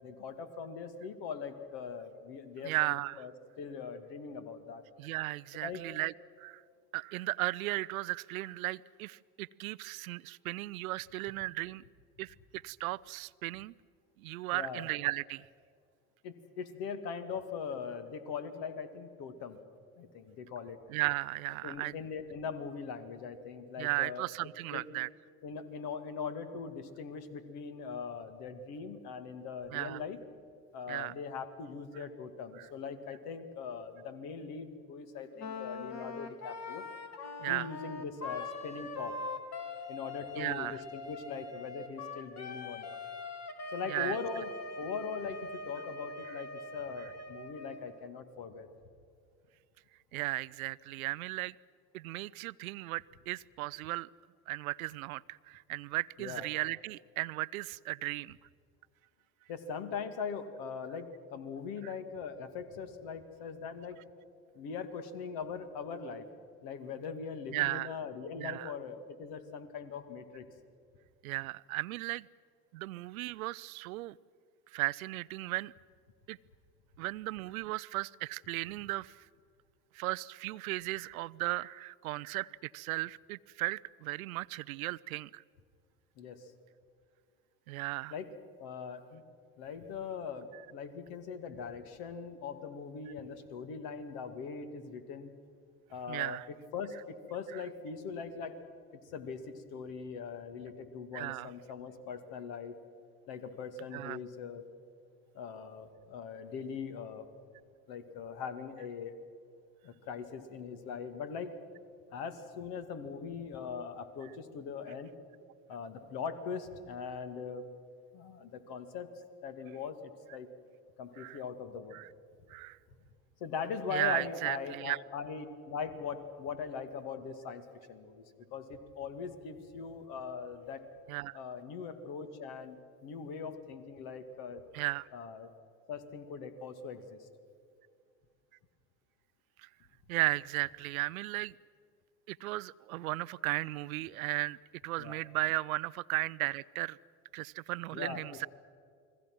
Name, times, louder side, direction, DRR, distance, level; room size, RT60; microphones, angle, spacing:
voice 1, 0.0-3.3 3.6-4.8 5.6-5.8 14.5-14.9 16.2-19.6 20.0-20.8 21.6-24.3 24.7-24.8 25.4-30.2 30.7-36.8 37.5-39.2 39.9-43.0 43.7-44.5 44.8-48.7 56.2-56.5 59.5-64.0 64.5-66.3 66.6-70.5 86.2-86.5 88.1-88.3 88.6-89.2 89.6-95.3 95.9-98.6 99.0-102.7 103.3-104.6 105.3-107.3 107.9-109.2 109.8-111.5 112.1-115.1 115.7-117.7 118.1-119.1 119.4-120.5 121.0-122.0 123.4-128.2 128.5-130.8 131.3-134.6 135.1-135.5 135.9-137.3 145.0-145.2 147.9-148.4, left 6 dB, 55° left, 9 dB, 2.3 m, -41 dB
voice 2, 2.6-3.2 5.0-6.1 6.4-6.6 6.9-11.8 12.2-13.7 14.2-15.4 20.9-21.9 23.8-25.1 29.7-30.0 30.9-31.1 37.4-37.7 40.4-40.8 43.9-44.2 46.3-46.4 50.1-51.5 51.9-54.1 54.5-58.4 67.5-68.0 68.4-68.7 71.2-72.3 72.7-74.2 74.7-75.7 76.3-76.4 77.0-79.3 79.9-85.4 87.7-88.1 96.1-96.5 101.1-101.5 103.9-104.2 121.2-121.4 121.9-122.1 122.5-122.8 123.9-125.0 131.1-131.4 134.7-135.1 139.6-139.7 140.1-141.5 142.3-147.0 147.3-148.5, right 19 dB, 70° right, 21 dB, 0.6 m, -35 dB
Wind instrument woodwind instrument, 35.4-47.9, left 3 dB, 35° left, 2.9 m, -42 dB
29.5 x 21.0 x 6.2 m, 2.2 s
figure-of-eight pair, 70°, 44 cm